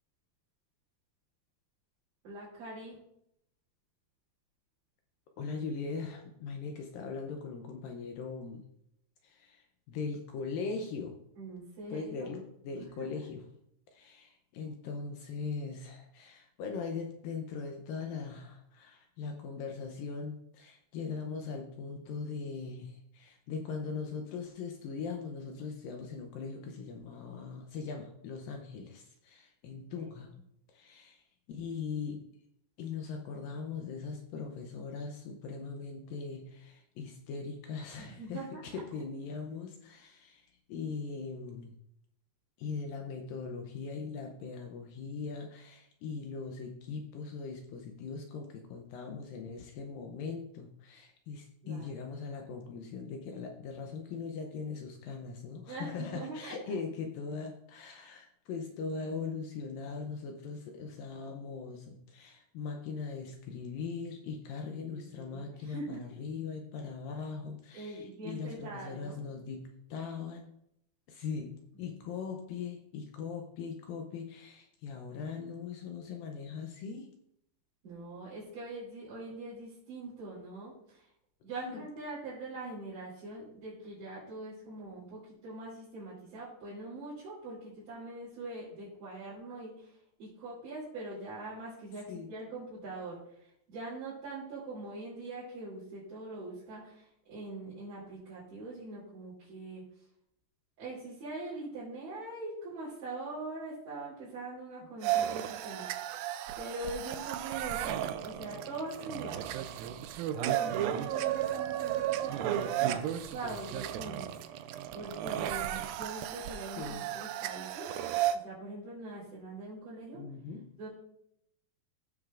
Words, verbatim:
Hola, Cari. Hola Juliet, imagínate que estaba hablando con un compañero del colegio, ¿En ¿puedes creerlo? serio? Del colegio. Entonces, bueno, ahí de- dentro de toda la, la conversación llegamos al punto de, de cuando nosotros estudiamos, nosotros estudiamos en un colegio que se llamaba, se llama Los Ángeles, en Tunja. Sí. y, y nos acordábamos de esas profesoras supremamente histéricas que teníamos y, y de la metodología y la pedagogía y los equipos o dispositivos con que contábamos en ese momento. Y, s- y Claro. llegamos a la conclusión de que a la- de razón que uno ya tiene sus canas, ¿no? Y de que toda pues todo ha evolucionado. Nosotros usábamos máquina de escribir y cargue nuestra Sí. máquina para arriba y para abajo Eh, y bien las pesada, profesoras ¿no? nos dictaban, sí, y copie y copie y copie. Y ahora no, eso no se maneja así. No, es que hoy, es di- hoy en día es distinto, ¿no? Yo alcancé a ser de la generación de que ya todo es como un poquito más sistematizado, pues no mucho, porque yo también estuve de cuaderno y, y copias, pero ya más que sea Sí, existía el computador. Ya no tanto como hoy en día que usted todo lo busca en, en aplicativos, sino como que existía ahí el internet, ay, como hasta ahora estaba empezando uno a conocer ese tema. Pero es bien complejo todo, o sea, todo sirve. Yo puedo sacar muchas cosas porque, claro, yo sé, porque yo he visto colegios en otros países, o sea, por ejemplo, en Nueva Zelanda hay un colegio ujú, donde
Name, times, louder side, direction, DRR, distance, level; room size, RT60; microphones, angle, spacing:
voice 1, 2.2-2.9 11.4-12.3 12.8-13.1 29.9-30.1 38.0-38.8 39.5-39.6 51.6-51.9 55.7-56.8 64.8-66.0 67.7-69.2 71.9-72.0 77.8-81.1 81.4-99.8 100.8-105.9 106.6-109.5 110.4-114.2 114.9-117.9 118.3-120.2 120.7-120.9, right 2 dB, 60° right, -10 dB, 4.3 m, -43 dB
voice 2, 5.4-8.6 9.2-11.1 11.9-13.4 13.9-30.3 30.7-32.2 32.8-41.7 42.6-70.5 71.1-71.5 71.8-77.1 81.6-81.8 92.1-92.3 116.8-117.1 120.1-120.7, left 5 dB, 75° left, 3 dB, 2.2 m, -40 dB
sound 1, 105.0-118.3, right 11 dB, 85° right, 2.1 m, -34 dB
15.5 x 6.5 x 2.5 m, 0.77 s
omnidirectional pair, 4.6 m